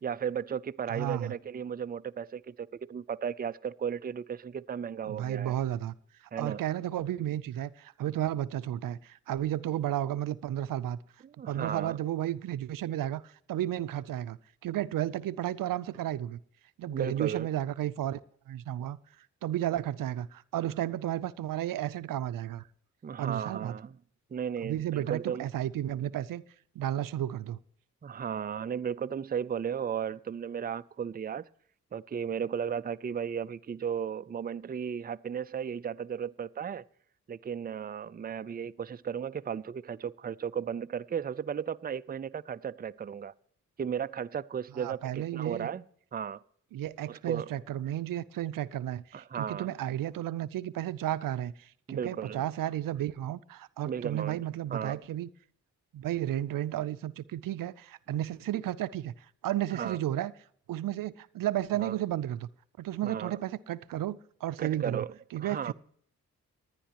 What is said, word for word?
या फिर बच्चों की पढ़ाई वगैरह हाँ के लिए मुझे मोटे पैसे की जरूरत, क्योंकि तुम्हें पता है कि आजकल क्वालिटी एजुकेशन कितना महंगा हो भाई, गया है बहुत ज्यादा। है और ना? क्या है ना, देखो अभी मेन चीज है, अभी तुम्हारा बच्चा छोटा है, अभी जब तक वो बड़ा होगा मतलब पंद्रह साल बाद, तो पंद्रह साल बाद हाँ, जब वो भाई ग्रेजुएशन में जाएगा, तभी मेन खर्चा आएगा। क्योंकि ट्वेल्थ तक की पढ़ाई तो आराम से करा ही दोगे, जब बिल्कुल। ग्रेजुएशन में जाएगा कहीं फॉरेन भेजना हुआ, तब भी ज्यादा खर्चा आएगा। और उस टाइम पे तुम्हारे पास तुम्हारा ये एसेट काम आ जाएगा पंद्रह साल बाद। हाँ, नहीं नहीं, अभी से बेटर है बिल्कुल तुम तुम। एस आई पी में अपने पैसे डालना शुरू कर दो। हाँ नहीं, बिल्कुल तुम सही बोले हो, और तुमने मेरा आँख खोल दिया आज, क्योंकि मेरे को लग रहा था कि भाई अभी की जो मोमेंट्री हैप्पीनेस है यही ज़्यादा ज़रूरत पड़ता है। लेकिन अ, मैं अभी यही कोशिश करूंगा कि फालतू के खर्चों खर्चों को बंद करके सबसे पहले तो अपना एक महीने का खर्चा ट्रैक करूंगा कि मेरा खर्चा किस हाँ, जगह पे पहले कितना हो रहा ये है। हाँ, ये उसको। एक्सपेंस ट्रैक करो, मेन चीज एक्सपेंस ट्रैक करना है। क्योंकि तुम्हें हाँ, आइडिया तो लगना चाहिए कि पैसे जा कहाँ रहे हैं। क्योंकि बिल्कुल। पचास हजार इज अ बिग अमाउंट। और बिग तुमने भाई अमाउंट। मतलब हाँ, बताया कि अभी भाई रेंट वेंट और ये सब चक्की ठीक है, अननेसेसरी खर्चा ठीक है, अननेसेसरी जो हाँ, हो रहा है उसमें से मतलब ऐसा नहीं कि हाँ, उसे बंद कर दो, बट उसमें से थोड़े हाँ, पैसे कट करो और कट सेविंग करो। करो। क्योंकि हाँ,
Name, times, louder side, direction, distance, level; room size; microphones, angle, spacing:
voice 1, 0.0-5.5 6.3-6.6 11.2-12.0 16.9-17.5 23.0-24.0 24.3-25.5 28.0-31.5 31.9-36.8 37.3-43.3 43.8-45.8 46.1-46.4 47.1-47.5 49.1-49.7 51.9-52.4 53.8-54.4 54.7-55.0 59.7-60.0 61.7-62.0 63.0-63.4 64.6-65.1 65.4-65.7, right 7 dB, 30° right, 0.5 m, -35 dB
voice 2, 0.9-1.3 5.0-5.9 6.4-11.0 11.5-14.4 14.6-16.4 16.8-18.2 18.5-19.0 19.4-22.6 23.2-23.8 24.6-26.4 26.8-27.6 44.7-45.7 46.7-55.3 55.9-59.1 59.4-60.3 60.7-62.5 62.8-65.0 65.3-65.7, right 12 dB, 80° right, 0.5 m, -33 dB
18.5 x 10.5 x 2.9 m
supercardioid pair, 50°, 33 cm